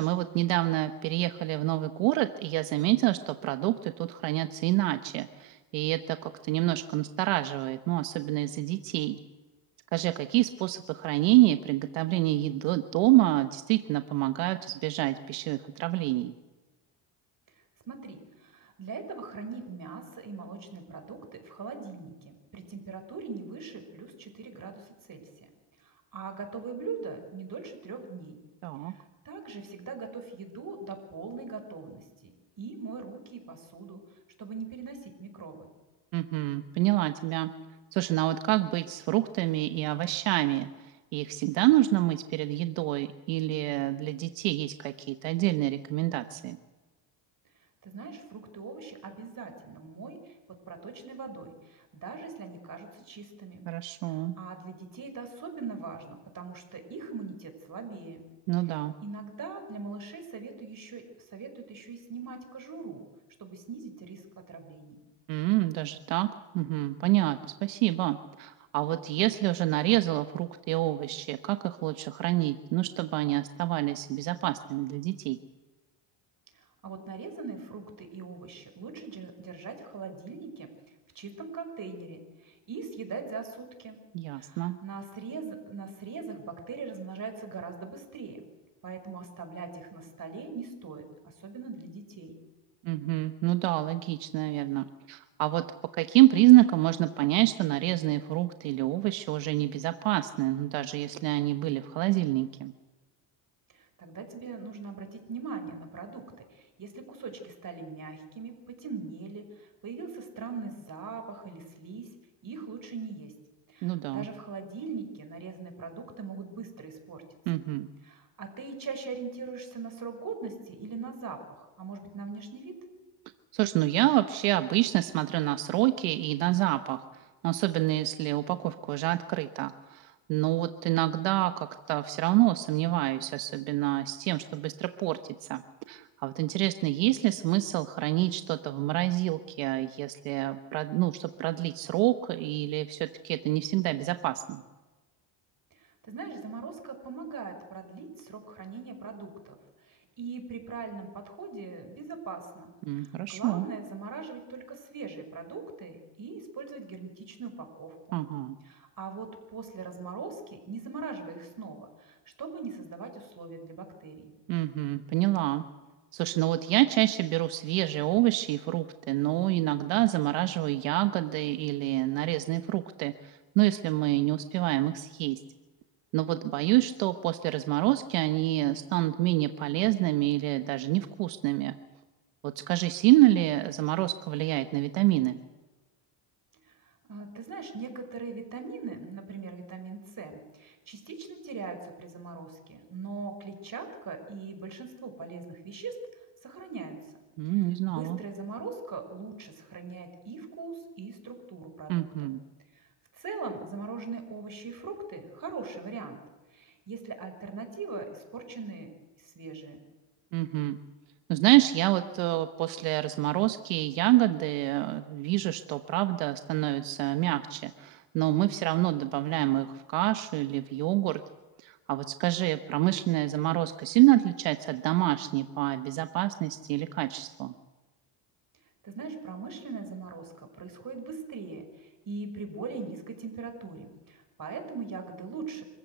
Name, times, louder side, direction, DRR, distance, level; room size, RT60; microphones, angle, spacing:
voice 1, 0.0-9.2 9.9-16.3 28.6-28.9 36.1-37.5 37.9-40.7 41.1-46.6 53.7-54.3 58.5-58.9 65.3-66.3 66.5-75.4 84.1-84.8 92.8-95.6 96.0-102.7 113.8-114.3 117.5-117.9 123.5-127.0 127.4-135.6 135.9-144.6 152.9-153.7 158.1-158.6 164.5-165.6 166.1-175.4 176.1-181.7 182.4-185.4 197.4-198.2 201.9-202.4 210.3-210.8 211.3-221.2 221.6-227.5, right 17 dB, 90° right, 9 dB, 1.1 m, -27 dB
voice 2, 17.9-25.5 25.8-28.4 28.8-34.0 34.4-35.7 47.8-50.3 50.7-53.7 54.0-58.3 59.0-63.0 63.4-65.0 76.6-80.7 81.1-84.0 84.3-88.5 88.8-92.4 103.7-106.2 106.5-108.5 108.8-112.1 112.4-113.3 113.7-117.2 118.0-122.7 145.8-149.6 149.8-158.2 158.6-164.3 186.7-186.8 187.1-196.0 196.4-197.0 197.5-197.6 197.9-202.3 202.8-202.9 203.1-206.2 206.5-208.9 209.2-209.8 228.8-235.6, right 5 dB, 40° right, 6 dB, 5.8 m, -41 dB
26.5 x 15.0 x 8.1 m, 1.2 s
supercardioid pair, 85°, 49 cm